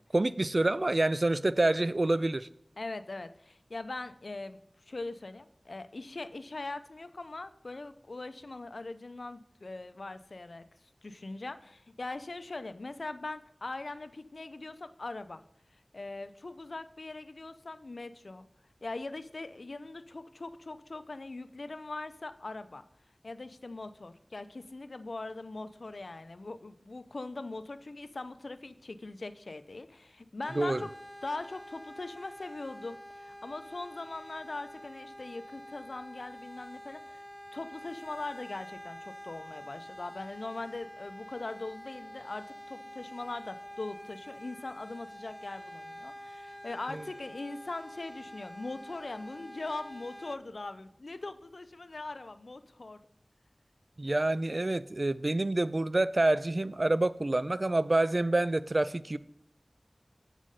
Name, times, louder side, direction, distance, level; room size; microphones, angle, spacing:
voice 1, 0.1-2.5 30.6-30.8 46.9-47.0 54.0-59.2, right 2 dB, 55° right, 0.3 m, -27 dB
voice 2, 2.8-10.6 11.0-15.4 15.9-18.5 18.8-22.8 23.2-30.9 31.2-37.2 37.5-53.0, left 2 dB, 85° left, 0.5 m, -41 dB
sound 1, 30.4-50.4, equal, 5° right, 0.7 m, -47 dB
7.4 x 5.0 x 5.4 m
wide cardioid pair, 45°, 0 cm